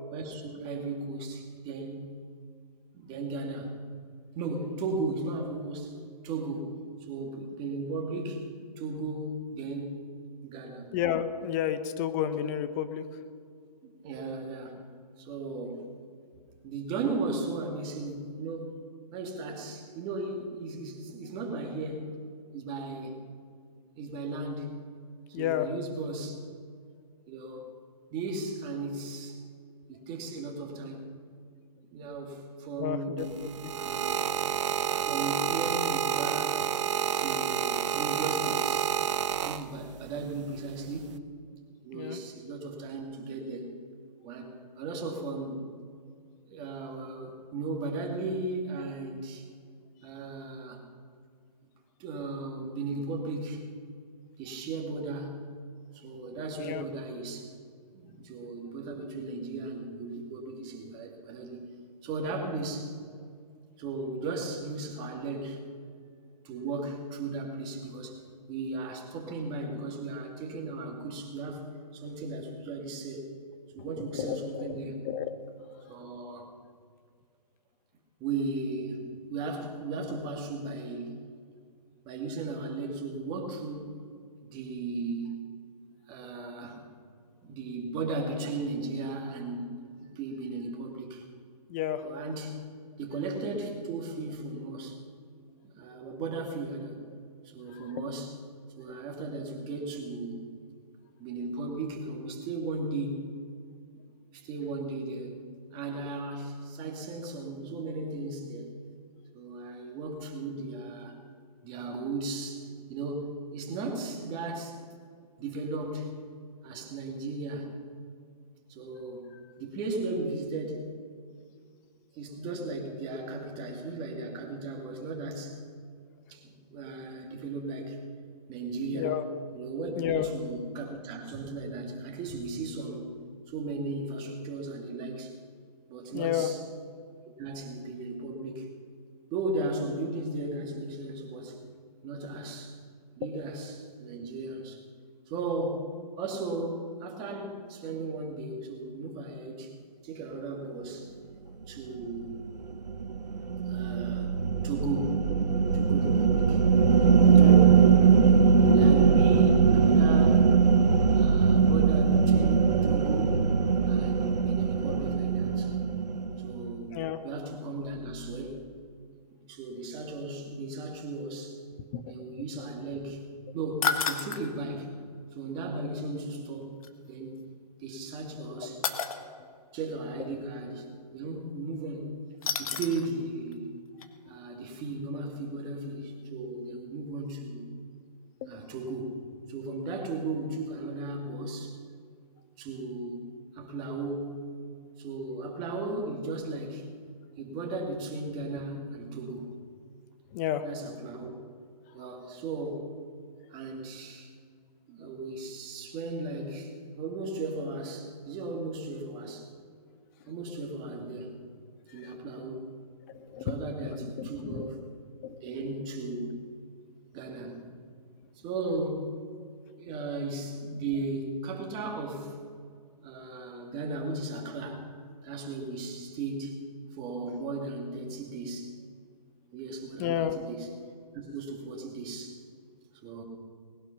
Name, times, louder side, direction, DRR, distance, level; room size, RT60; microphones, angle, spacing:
voice 1, 0.1-2.2 2.9-3.8 4.3-10.1 10.4-10.9 13.8-14.8 15.2-15.9 16.6-18.8 19.1-22.2 22.5-23.2 24.0-24.8 25.3-26.3 27.3-27.6 28.1-29.4 29.9-31.1 31.9-34.4 34.8-36.7 37.1-41.3 41.8-43.7 44.2-44.5 44.8-45.6 46.5-49.5 50.0-50.8 52.0-53.7 54.4-55.4 55.9-57.5 57.9-61.7 62.0-63.0 63.8-65.6 66.4-68.2 68.5-73.3 73.7-75.0 75.9-76.5 78.2-81.2 82.1-84.1 84.4-85.4 86.1-86.9 87.4-91.2 92.0-92.7 93.0-95.0 95.6-97.0 97.5-98.4 98.8-100.5 101.2-103.3 104.3-105.4 105.7-108.7 109.3-111.2 111.6-114.8 115.4-116.2 116.6-117.8 118.7-119.3 119.6-121.0 122.1-125.6 126.3-128.0 128.5-129.2 129.5-133.1 133.5-135.3 135.9-136.6 137.4-138.7 139.3-141.6 142.0-142.8 143.2-144.8 145.3-149.7 150.0-151.1 151.7-152.4 153.7-154.4 154.6-155.3 155.7-156.6 157.3-157.9 158.7-160.5 161.1-163.6 163.9-165.7 166.4-168.7 169.5-171.6 172.1-173.2 173.5-175.0 175.3-176.8 177.1-177.4 177.8-178.9 179.7-182.2 182.6-183.7 184.3-187.8 188.5-189.2 189.5-191.8 192.6-193.3 193.5-194.5 195.0-196.9 197.4-199.6 200.6-201.3 201.9-203.0 203.5-204.3 204.9-209.5 210.3-211.3 211.9-212.7 213.4-214.8 215.4-216.4 217.1-217.7 218.4-219.3 219.8-222.4 223.0-224.9 225.2-226.6 226.9-228.7 229.5-230.7 231.1-232.4 233.0-233.2, right 3 dB, 25° right, 1 dB, 2.3 m, -36 dB
voice 2, 10.9-13.0 25.3-25.7 32.8-33.7 41.9-42.2 56.6-56.8 74.0-74.8 75.0-75.3 91.7-92.0 97.7-97.9 128.9-129.2 130.0-130.3 136.1-136.5 157.3-157.6 166.9-167.2 171.9-172.2 200.3-200.6 212.0-212.1 213.1-214.7 215.2-215.4 230.0-230.4, left 10 dB, 25° left, 11 dB, 0.9 m, -31 dB
sound 1, 33.2-40.0 40.9-41.2, right 9 dB, 45° right, 0.8 m, -29 dB
sound 2, 152.2-166.7, right 6 dB, 80° right, 1.2 m, -21 dB
sound 3, 173.8-174.5 176.8-176.9 178.8-179.2 182.4-183.1 183.5-183.6 184.0-184.1, left 6 dB, 60° left, 1.6 m, -29 dB
20.0 x 11.5 x 5.8 m, 2.1 s
hypercardioid pair, 145°, 21 cm